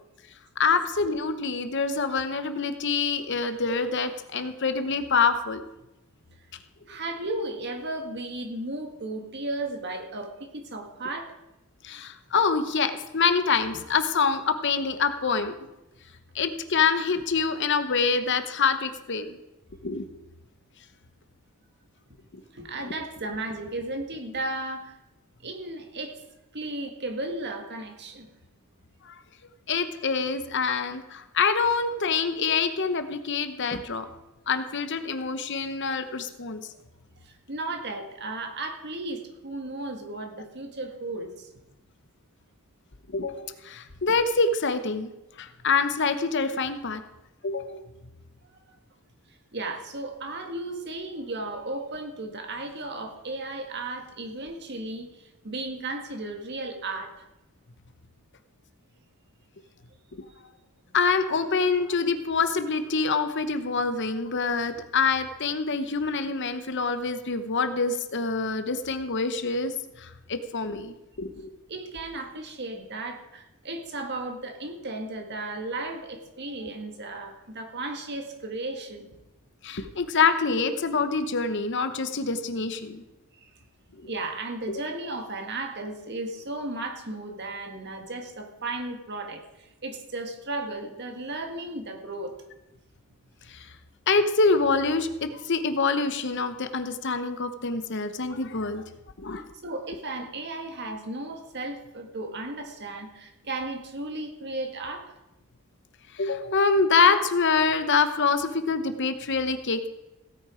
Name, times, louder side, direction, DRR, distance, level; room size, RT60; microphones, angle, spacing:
voice 1, 0.6-5.6 11.8-15.5 16.3-19.4 19.8-20.1 22.3-22.4 29.0-29.2 29.7-34.1 34.5-36.6 43.1-45.1 45.4-47.0 47.4-47.8 60.2-60.3 60.9-71.5 79.6-83.0 84.0-84.1 84.7-84.8 93.5-93.7 94.1-98.8 99.2-99.4 106.1-109.9, left 4 dB, 55° left, 10 dB, 0.9 m, -26 dB
voice 2, 6.9-11.4 22.5-24.9 25.4-26.2 26.5-28.3 37.2-41.5 49.5-57.1 71.7-79.1 83.3-83.5 84.1-92.4 99.6-105.1, right 2 dB, 50° right, 5 dB, 1.8 m, -35 dB
16.5 x 9.0 x 5.0 m, 0.97 s
head